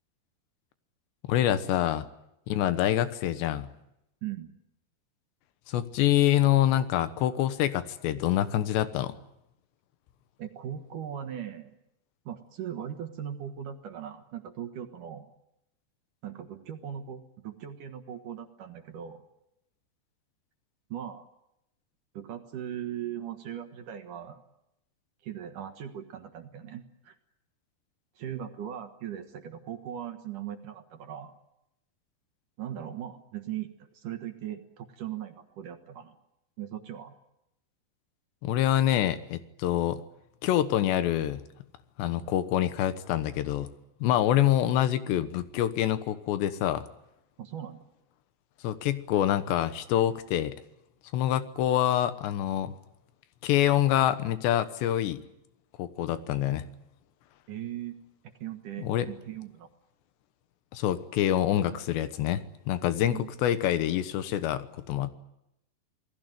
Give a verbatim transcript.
俺らさ、今大学生じゃん。うん。そっちのなんか高校生活ってどんな感じだったの？え、高校はね、まあ普通、割と普通の高校だったかな。なんか東京都の、なんか仏教校の高、仏教系の高校だったんだけど、まあ、部活も中学時代は、弓道で、あ、中高一貫だったんだけどね。中学は弓道やってたけど、高校は別に何もやってなかったから、なんだろう、まあ別に、それといって特徴のない学校であったかな。で、そっちは？俺はね、えっと、京都にある、あの、高校に通ってたんだけど、まあ俺も同じく仏教系の高校でさ、あ、そうなんだ。そう、結構なんか人多くて、その学校は、あの、軽音がめちゃ強い高校だったんだよね。えー、え、軽音って、俺、え、軽音部の？そう、軽音音楽するやつね。なんか全国大会で優勝してたこともあって、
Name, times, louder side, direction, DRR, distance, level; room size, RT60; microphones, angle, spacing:
voice 1, 1.3-2.1 2.5-3.7 5.7-9.2 38.4-40.0 40.4-41.4 42.0-43.7 44.0-46.9 48.6-50.5 51.1-52.7 53.4-55.2 55.8-56.7 58.8-59.1 60.7-65.1, left 12 dB, 90° left, 12 dB, 3.4 m, -26 dB
voice 2, 10.4-11.7 12.3-15.3 16.2-19.2 20.9-21.2 22.1-24.4 25.2-27.2 28.2-31.4 32.6-36.1 36.6-37.1 47.4-47.9 57.5-58.0 58.4-59.7 63.0-63.3, right 10 dB, 60° right, 6 dB, 2.6 m, -39 dB
27.5 x 18.5 x 9.3 m, 0.86 s
omnidirectional pair, 4.9 m